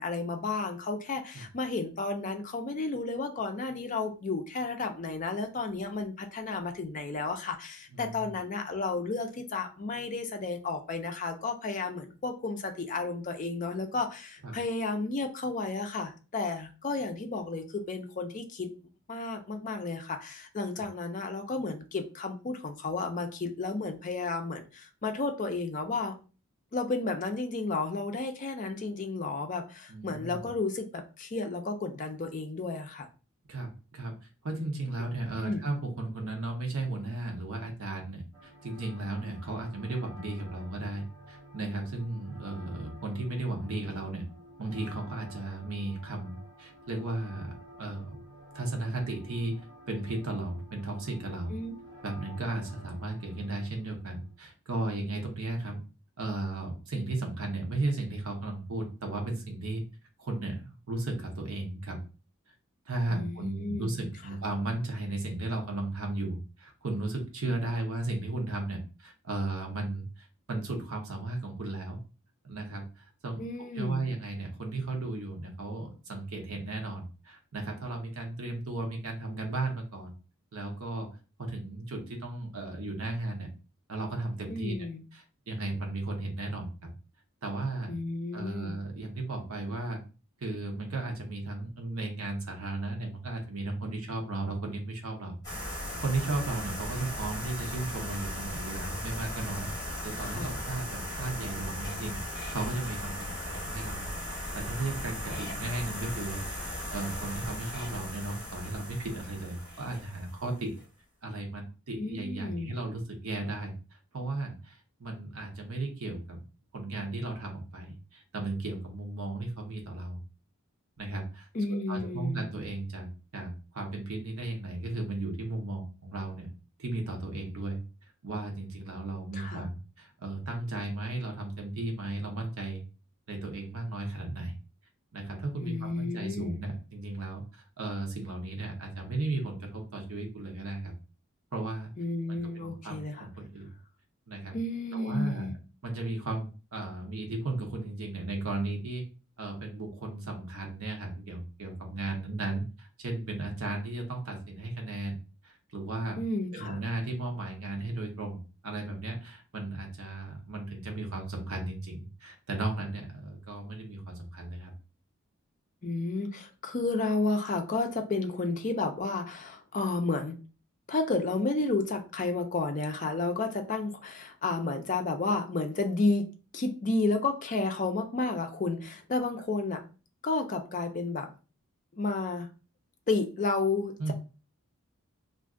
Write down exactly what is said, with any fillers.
อะไรมาบ้าง เขาแค่มาเห็นตอนนั้น เขาไม่ได้รู้เลยว่าก่อนหน้านี้เราอยู่แค่ระดับไหนนะ แล้วตอนเนี้ยมันพัฒนามาถึงไหนแล้วอะค่ะ อืแต่ตอนนั้นม น่ะเราเลือกที่จะไม่ได้แสดงออกไปนะคะ ก็พยายามเหมือนควบคุมสติอารมณ์ตัวเองเนาะ แล้วก็ครับ พยายามเงียบเข้าไว้อะค่ะ แต่ก็อย่างที่บอกเลย คือเป็นคนที่คิดมาก มาก ๆ เลยอะค่ะ หลังจครัากบ นั้นน่ะ เราก็เหมือนเก็บคำพูดของเขาอะมาคิด แล้วเหมือนพยายามเหมือนมาโทษตัวเองอะว่า เราเป็นแบบนั้นจริง ๆ เหรอ? เราได้แค่นั้นจริง ๆ เหรอ? แบบอืเหมือนเราก็ม รู้สึกแบบเครียด แล้วก็กดดันตัวเองด้วยอะค่ะ ครับ ๆ เพราะจริง ๆ แล้วเนี่ย เอ่อ ถ้าอืม บุคคลคนนั้นเนาะไม่ใช่หัวหน้า หรือว่าอาจารย์เนี่ย จริง ๆ แล้วเนี่ย เขาอาจจะไม่ได้หวังดีกับเราก็ได้นะครับ ซึ่ง เอ่อ คนที่ไม่ได้หวังดีกับเราเนี่ย บางทีเขาก็อาจจะมีคำ เรียกว่า เอ่อ ทัศนคติที่เป็นพิษต่อเรา เป็น toxic กับเรา อืม แบบนั้นก็อาจจะสามารถเกิดขึ้นได้เช่นเดียวกัน ก็ยังไงตรงเนี้ยครับ เอ่อ สิ่งที่สำคัญเนี่ย ไม่ใช่สิ่งที่เขากำลังพูด แต่ว่าเป็นสิ่งที่คุณเนี่ยรู้สึกกับตัวเองครับ ถ้าหอืากคุณม รู้สึกคถึ่งะ ความมั่นใจในสิ่งที่เรากำลังทำอยู่ คุณรู้สึกเชื่อได้ว่าสิ่งที่คุณทำเนี่ย เอ่อ มัน มันสุดความสามารถของคุณแล้วนะครับ สำ อืผมเชื่อว่าม ยังไงเนี่ย คนที่เขาดูอยู่เนี่ย เขาสังเกตเห็นแน่นอนนะครับ ถ้าเรามีการเตรียมตัว มีการทำการบ้านมาก่อน แล้วก็พอถึงจุดที่ต้อง เอ่อ อยู่หน้างานเนี่ย แล้วเราก็ทำเต็อมืที่เนี่ย ม ยังไงมันมีคนเห็นแน่นอนครับ แต่ว่า อืเอ่อ ม อย่างที่บอกไปว่า คือมันก็อาจจะมีทั้ง ทั้งในงานสาธารณะเนี่ย มันก็อาจจะมีทั้งคนที่ชอบเรา และคนที่ไม่ชอบเรา คนที่ชอบเราเนี่ย เขาก็จะพร้อมที่จะชื่นชมเราอยู่เสมออยู่แล้ว ไม่มากก็น้อย หรือตอนที่เราพลาดแบบพลาดใหญ่หลวงจริง ๆ เขาก็จะมีคำติชมให้เรา แต่ถ้าเทียบกันกับอีกแง่หนึ่ง ก็คือ เอ่อ คนที่เขาไม่ชอบเราเนี่ยเนาะ ต่อให้เราไม่ผิดอะไรเลย ก็อาจจะหาข้อติอะไรมาติอืใหญ่ ๆ ให้ม เรารู้สึกแย่ได้ เพราะว่ามันอาจจะไม่ได้เกี่ยวกับผลงานที่เราทำออกไป แต่มันเกี่ยวกับมุมมองที่เขามีต่อเรานะครับ อืส่วนเราจะป้องกันม ตัวเองจาก จากความเป็นพิษนี้ได้อย่างไร ก็คือมันอยู่ที่มุมมองของเราเนี่ยที่มีต่อตัวเองด้วยว่าจริง ๆ แล้วเรามีค่ความ ะ เอ่อ ตั้งใจไหม เราทำเต็มที่ไหม เรามั่นใจในตัวเองมากน้อยขนาดไหนนะครับ ถ้าคุอณมีความมั่นใจสูงเนืม ี่ย จริง ๆ แล้ว เอ่อ สิ่งเหล่านี้เนี่ยอาจจะไม่ได้มีผลกระทบต่อชีวิตคุณเลยก็ได้ครับ เพราะว่าอืม มันก็เป็นโอเคความเเลห็นขยค่องะ คนอื่นนะครับ อืแต่ว่าม มันจะมีความ อ่า มีอิทธิพลกับคุณจริง ๆ เนี่ย ในกรณีที่ เอ่อ เป็นบุคคลสำคัญเนี่ยครับ เกี่ยว เกี่ยวกับงานนั้น ๆ เช่น เป็นอาจารย์ที่จะต้องตัดสินให้คะแนน หรือว่าอืม คเป็นห่ัวหน้ะ าที่มอบหมายงานให้โดยตรง อะไรแบบเนี้ย มันอาจจะ มันถึงจะมีความสำคัญจริง ๆ แต่นอกนั้นเนี่ย เอ่อ ก็ไม่ได้มีความสำคัญเลยครับ อืม คือเราอะค่ะ ก็จะเป็นคนที่แบบว่า เอ่อ เหมือนถ้าเกิดเราไม่ได้รู้จักใครมาก่อนเนี่ยค่ะ เราก็จะตั้ง อ่า เหมือนจะแบบว่า เหมือนจะดี คิดดี แล้วก็แคร์เขามาก ๆ อะคุณ แต่บางคนน่ะ ก็กลับกลายเป็นแบบมาติเรา จะ อืม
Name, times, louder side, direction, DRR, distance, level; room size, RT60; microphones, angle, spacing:
voice 1, 0.0-18.7 19.1-26.1 26.7-33.1 35.4-35.6 51.5-51.7 63.1-64.1 73.4-74.1 84.5-85.0 87.9-88.8 100.2-100.6 112.0-112.8 121.5-122.5 129.3-129.7 135.6-136.6 142.0-143.3 144.5-145.6 156.2-156.8 165.8-170.4 170.9-176.3 176.5-179.8 180.2-181.3 181.9-182.5 183.1-184.1, left 3 dB, 35° left, 6 dB, 0.4 m, -32 dB
voice 2, 7.9-8.3 14.4-14.6 29.9-30.4 33.5-34.2 34.4-44.2 44.6-48.2 48.5-49.6 49.9-51.5 52.0-55.8 56.2-59.8 60.2-62.0 62.9-72.0 72.4-73.4 73.7-80.1 80.5-83.5 83.9-84.8 85.1-86.9 87.4-88.0 88.3-90.0 90.4-95.4 95.7-99.7 100.0-102.2 102.5-110.7 111.2-116.4 116.7-120.2 121.0-121.5 121.9-126.5 126.8-127.8 128.2-132.8 133.3-134.5 135.1-140.9 141.5-141.9 142.3-143.7 144.3-144.6 144.9-145.5 145.8-149.1 149.4-155.2 155.4-156.2 156.5-164.7 184.0-184.1, right 2 dB, 75° right, 2 dB, 0.8 m, -35 dB
sound 1, 38.3-54.3, right 1 dB, 20° right, 1.3 m, -52 dB
sound 2, 95.4-110.8, equal, 15° left, 1.3 m, -37 dB
2.5 x 2.4 x 3.5 m, 0.33 s
head